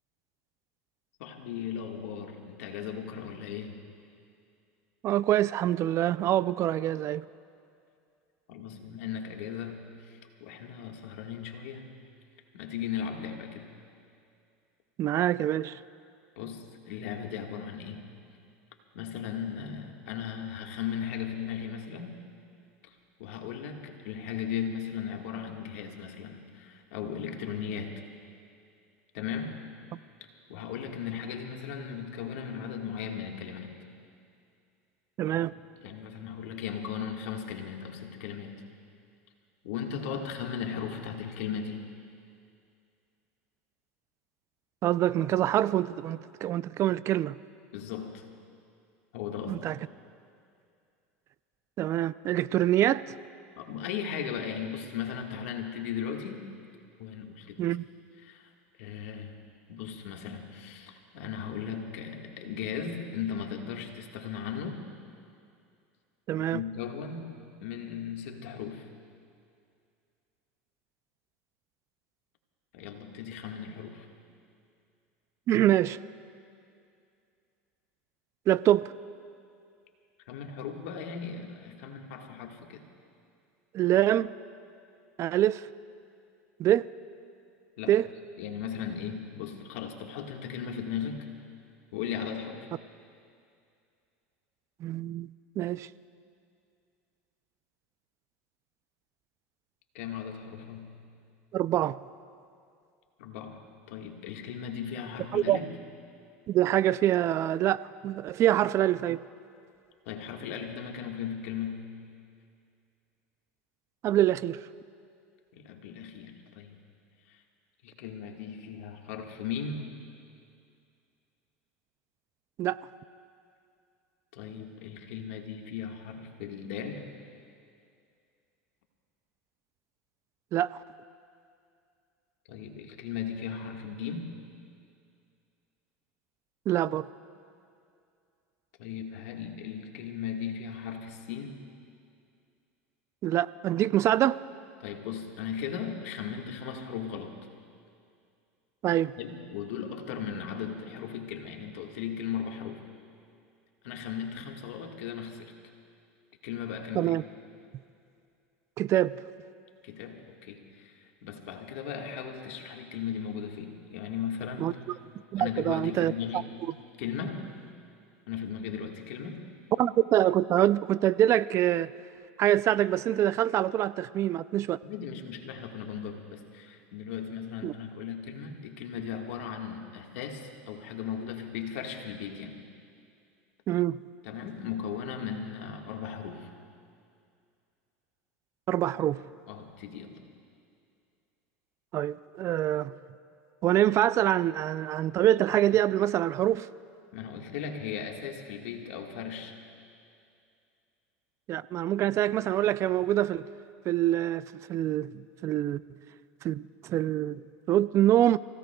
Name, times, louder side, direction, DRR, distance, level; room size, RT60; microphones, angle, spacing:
voice 1, 1.2-3.8 8.5-11.9 12.5-13.7 16.4-18.1 18.9-22.2 22.8-28.0 29.1-29.7 30.5-33.8 35.2-35.5 35.8-38.6 39.6-41.9 47.7-48.3 49.1-49.7 53.6-56.4 57.0-57.8 58.2-58.5 58.8-59.4 59.7-64.8 66.3-68.9 72.7-74.1 80.2-82.8 87.8-88.0 88.4-91.3 91.9-92.7 99.9-101.0 103.2-105.7 110.0-111.9 115.5-116.8 117.3-117.4 117.8-119.9 124.3-127.1 132.5-134.3 138.8-141.6 144.8-147.4 149.2-152.8 153.8-155.5 156.4-157.2 159.8-164.8 165.4-166.7 167.0-167.5 168.3-169.5 174.8-182.6 184.2-186.5 188.9-189.1 189.5-190.2 197.1-199.5, left 8 dB, 75° left, 3 dB, 1.6 m, -37 dB
voice 2, 5.0-7.2 15.0-15.8 29.9-30.0 35.2-35.5 44.8-47.4 49.5-49.8 51.8-53.1 57.6-57.8 66.3-66.6 75.5-76.0 78.5-78.9 83.7-84.3 85.2-85.6 86.6-86.8 87.9-88.1 94.8-95.3 95.6-95.9 101.5-102.0 105.3-105.6 106.5-109.2 114.0-114.6 122.6-122.8 130.5-130.8 136.7-137.1 143.2-144.4 148.8-149.1 157.0-157.2 158.8-159.2 164.6-164.7 165.3-166.1 169.8-171.9 172.4-174.8 177.6-177.7 183.7-184.0 188.7-189.2 191.9-192.9 193.6-196.7 201.5-203.5 203.9-205.8 206.4-207.4 207.7-208.4, right 12 dB, 45° right, 18 dB, 0.3 m, -25 dB
29.5 x 16.5 x 2.3 m, 2.4 s
supercardioid pair, 100°, 7 cm